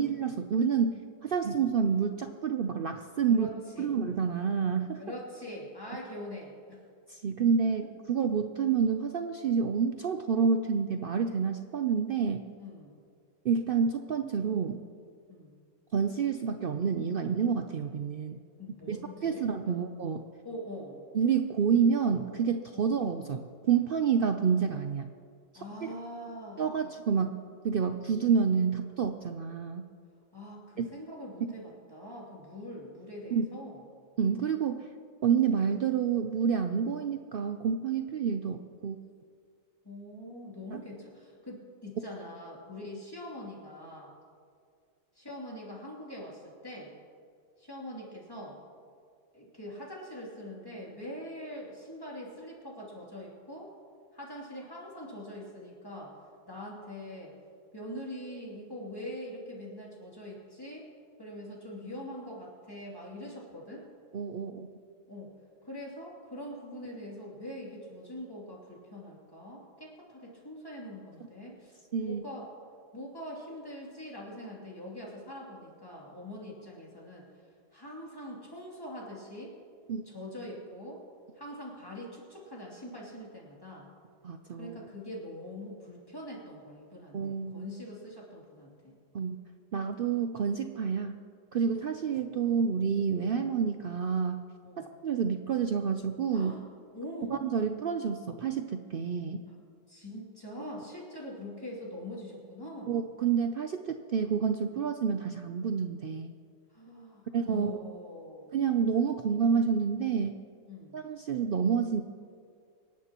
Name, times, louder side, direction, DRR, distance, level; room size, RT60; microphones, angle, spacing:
voice 1, 0.0-3.5 3.8-5.0 7.1-12.5 13.4-14.8 15.9-18.4 18.9-20.2 21.1-25.1 25.5-25.9 26.6-29.8 30.8-30.9 33.3-33.5 34.2-34.9 35.2-39.0 64.1-64.7 71.9-72.2 79.9-80.0 84.2-84.8 87.1-87.6 89.1-89.4 89.7-91.2 91.5-94.4 94.8-96.5 97.3-99.4 102.9-106.3 107.3-107.7 108.5-110.4 110.9-112.0, right 6 dB, 60° right, 7 dB, 0.6 m, -28 dB
voice 2, 3.3-3.9 5.0-6.8 12.6-13.0 15.3-15.5 18.6-19.8 20.4-21.1 22.7-22.9 25.5-26.7 30.3-33.8 39.8-44.1 45.1-46.9 47.6-48.6 49.3-53.7 54.1-56.2 56.5-57.3 57.7-60.9 61.2-63.9 65.1-65.3 65.6-71.7 72.0-72.5 72.9-77.3 77.7-79.5 80.1-81.0 81.3-83.9 84.6-89.0 94.6-94.9 96.3-96.6 96.9-97.4 99.5-99.6 99.9-102.9 106.7-108.6 110.7-111.0, left 1 dB, 15° left, -4 dB, 2.8 m, -43 dB
25.5 x 10.5 x 3.0 m, 2.2 s
omnidirectional pair, 1.5 m